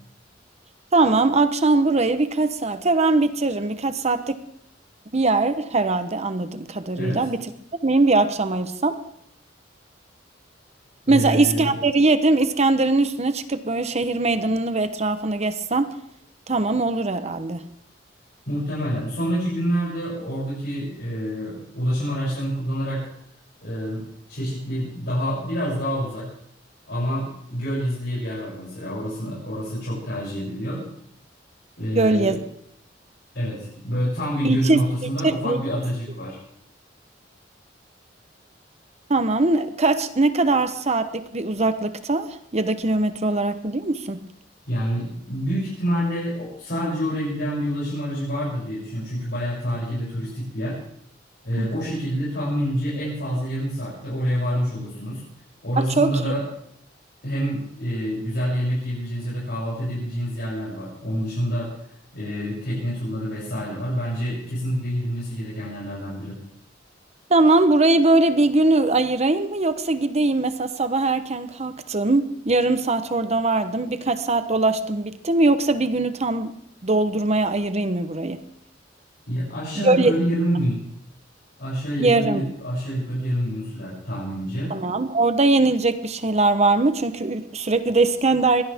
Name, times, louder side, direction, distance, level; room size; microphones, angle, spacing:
voice 1, 0.9-4.4 5.1-7.5 7.8-9.0 11.1-16.0 16.5-17.6 32.0-32.4 34.4-34.8 35.2-35.6 39.1-44.2 51.6-51.7 55.9-56.3 67.3-76.6 76.8-78.4 79.8-80.1 82.0-82.4 84.7-88.6, right 2 dB, 35° right, 1.0 m, -21 dB
voice 2, 11.0-11.7 18.5-23.1 23.6-24.0 24.3-26.3 26.9-30.8 31.8-32.4 33.3-36.4 44.7-50.8 51.4-55.2 55.6-56.5 57.2-61.7 62.1-66.4 79.3-80.8 81.6-84.7, equal, 65° left, 7.6 m, -27 dB
22.5 x 17.5 x 3.6 m
head